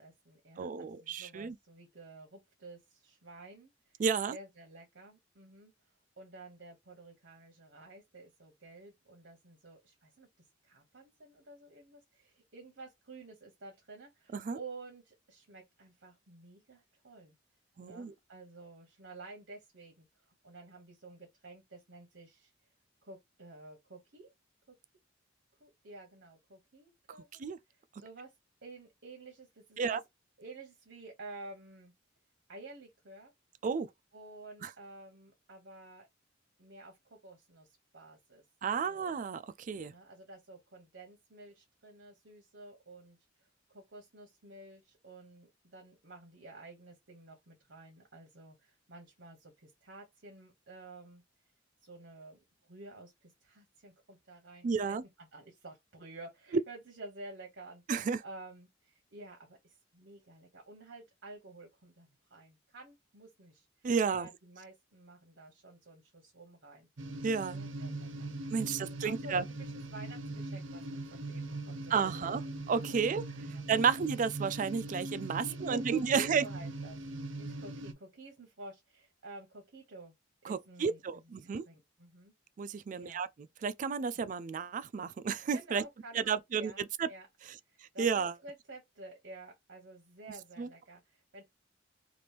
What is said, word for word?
essen, ja. Oh, Also, so schön. was so wie gerupftes Schwein, Ja. sehr, sehr lecker. Mhm. Und dann der puerto-ricanische Reis, der ist so gelb und da sind so ich weiß nicht, ob das Kapern sind oder so irgendwas. Irgendwas Grünes ist da drinnen Aha. und schmeckt einfach mega toll, ne? Oh. Also, schon allein deswegen. Und dann haben die so 'n Getränk, das nennt sich Co äh, Coqui? Coqui? Co ja, genau, Coqui, glaube ich. Cookie? So Okay. was Ähn Ähnliches. Das ist Ja. was Ähnliches wie, ähm, Eierlikör Oh. und, ähm, aber mehr auf Kokosnussbasis. So, Ah, okay. ne? Also, da ist so Kondensmilch drinnen, süße und Kokosnussmilch und dann machen die ihr eigenes Ding noch mit rein. Also, manchmal so Pistazien ähm, so 'ne Brühe aus Pistazien kommt da rein. Ja. Keine Ahnung, ich sage Brühe. Hört sich ja sehr lecker an. Ähm, ja, aber ist mega lecker und halt Alkohol kommt da noch rein. Kann, muss nicht. Ja. Aber die meisten machen da schon so 'n Schuss Rum rein. Ja. Sehr, sehr lecker. Mensch, das Ist auch klingt so ja 'n typisches Weihnachtsgeschenk, was man von denen bekommt, so Aha, Cocktails. okay. Ja. Dann machen die das wahrscheinlich gleich in Massen und denken dir Coquito heißt das. Nicht Coqui. Coqui ist 'n Frosch. Ähm, Coquito ist 'n Coquito, ist 'n mhm. Getränk. Mhm. Muss ich mir Ja. merken. Vielleicht kann man das ja mal nachmachen. Vielleicht Genau, gibt's kann ja man. dafür 'n Ja, Rezept. ja. Da gibt's Ja. Rezepte, ja. Also, sehr, sehr Super. lecker. Wenn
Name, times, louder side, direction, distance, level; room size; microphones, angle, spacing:
voice 1, 0.0-4.0 4.3-5.7 6.2-10.3 10.6-17.3 17.8-22.5 23.0-24.3 24.7-24.8 25.6-28.3 28.6-30.0 30.4-31.9 32.5-33.3 34.1-36.1 36.6-38.4 38.8-39.1 39.9-51.2 51.8-55.0 55.3-66.9 67.4-68.3 68.6-72.3 73.1-73.9 75.4-77.0 77.4-80.1 80.4-81.2 81.6-82.3 82.9-83.2 85.5-86.8 87.1-87.3 87.7-91.4, right 2 dB, 65° right, 1.0 m, -51 dB
voice 2, 0.6-1.5 4.0-4.4 14.3-14.6 17.8-18.1 27.4-27.6 29.8-30.0 33.6-33.9 34.6-34.7 38.6-39.9 54.6-55.0 57.9-58.2 63.8-64.3 67.2-67.6 68.5-69.5 71.9-72.4 72.7-73.2 73.7-76.4 80.5-81.6 82.6-83.3 83.6-85.8 86.1-87.1 88.0-88.3 90.6-90.7, right 6 dB, 40° right, 0.3 m, -32 dB
sound 1, 67.0-77.9, right 2 dB, 80° right, 0.6 m, -41 dB
3.0 x 2.5 x 3.3 m
head